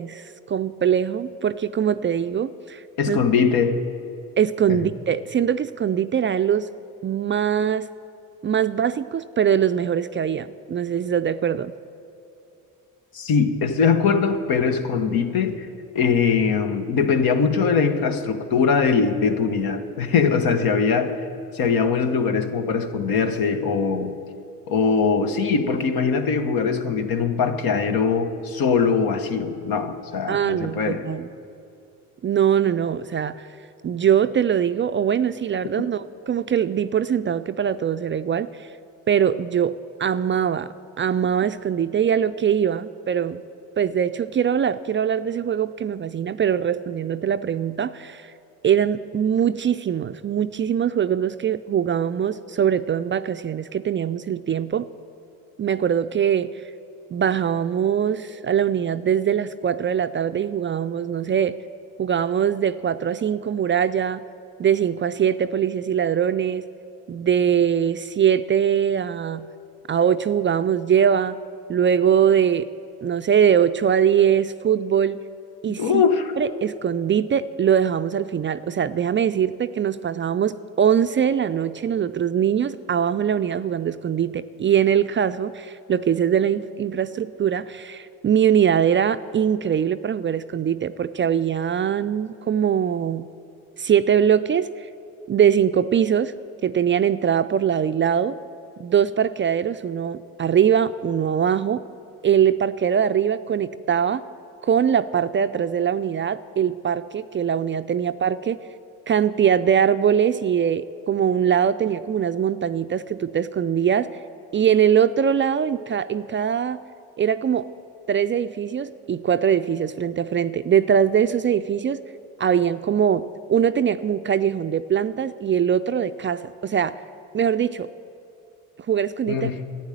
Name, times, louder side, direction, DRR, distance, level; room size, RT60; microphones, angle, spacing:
voice 1, 0.0-3.2 4.4-6.7 7.0-7.9 8.4-11.7 30.3-31.3 32.2-33.5 33.8-38.7 39.1-43.4 43.8-48.3 48.6-54.9 55.6-56.5 57.1-61.6 62.0-64.2 64.6-66.7 67.1-69.5 69.9-71.4 71.7-72.7 73.0-75.2 75.6-76.0 76.4-93.2 93.8-94.7 95.3-96.3 96.6-98.3 98.8-101.8 102.2-104.2 104.6-108.6 109.1-114.1 114.5-116.8 117.2-117.7 118.1-122.0 122.4-123.2 123.5-127.0 127.3-127.9 128.9-129.5, right 8 dB, 30° right, 12 dB, 0.4 m, -22 dB
voice 2, 3.0-3.8 4.7-4.9 13.1-15.7 15.9-21.2 21.5-24.2 24.7-31.0 35.8-35.9 75.8-76.3 129.3-129.6, left 5 dB, 65° left, 8 dB, 1.2 m, -21 dB
11.5 x 8.9 x 9.9 m, 2.7 s
hypercardioid pair, 60°, 39 cm